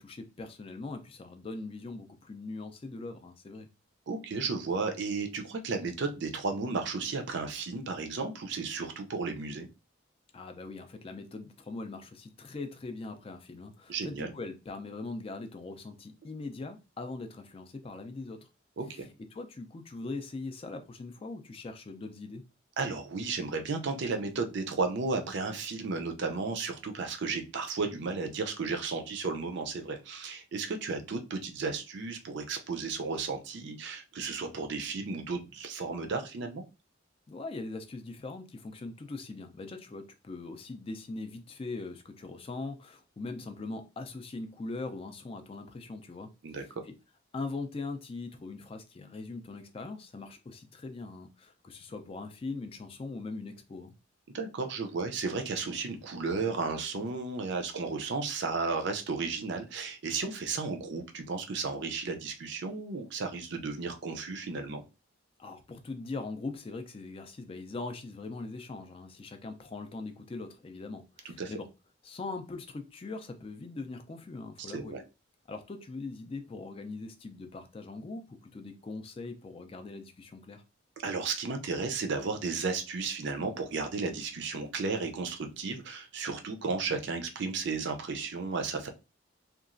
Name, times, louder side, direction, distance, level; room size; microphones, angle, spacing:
voice 1, 0.0-3.7 10.3-18.5 18.9-19.0 19.3-22.4 37.3-46.3 46.8-46.9 47.3-53.9 65.4-71.7 72.0-75.0 75.5-80.6, left 3 dB, 25° left, 0.3 m, -41 dB
voice 2, 4.1-9.7 13.9-14.3 18.8-19.1 22.8-36.6 46.4-46.6 54.3-64.8 71.2-71.5 74.7-75.0 81.0-88.9, right 4 dB, 60° right, 0.5 m, -34 dB
2.9 x 2.3 x 2.5 m
head